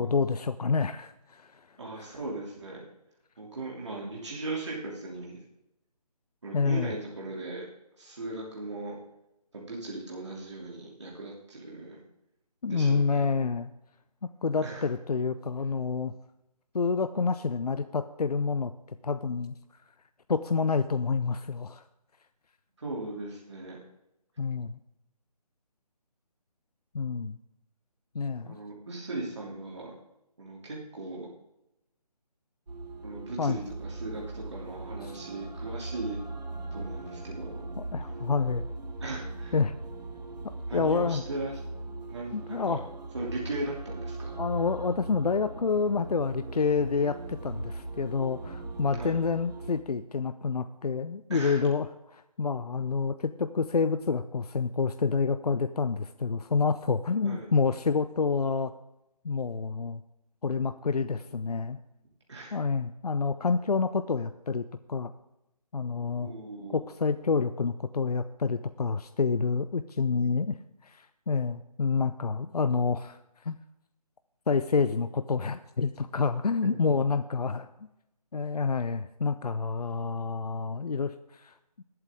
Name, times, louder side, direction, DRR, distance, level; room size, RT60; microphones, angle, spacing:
voice 1, 0.0-1.6 2.0-2.1 6.5-6.9 12.6-13.7 14.4-16.1 16.7-18.7 19.0-19.5 20.3-21.8 24.4-24.8 26.9-27.4 28.1-28.6 33.4-33.6 35.0-35.1 37.8-38.6 39.5-39.7 40.4-41.2 42.3-42.9 44.4-58.7 59.2-60.0 60.4-61.8 62.5-65.1 65.7-66.3 66.7-70.6 70.8-73.2 73.4-73.5 74.5-77.7 78.3-81.8, left 5 dB, 70° left, 11 dB, 0.7 m, -28 dB
voice 2, 1.8-2.8 3.4-5.4 6.4-7.6 8.0-8.9 9.5-12.0 12.7-13.2 14.6-14.9 22.8-23.8 28.4-29.9 30.4-31.3 33.0-36.2 36.7-37.6 38.1-38.2 39.0-39.6 40.7-42.8 43.1-44.3 49.0-49.1 51.3-51.6 57.2-57.5 62.3-62.6 66.2-66.8 74.9-75.0 76.6-76.8, right 2 dB, 45° right, -3 dB, 2.9 m, -38 dB
sound 1, 32.7-49.8, right 2 dB, 80° right, 1.7 m, -39 dB
20.5 x 8.0 x 3.7 m, 0.88 s
hypercardioid pair, 180°, 21 cm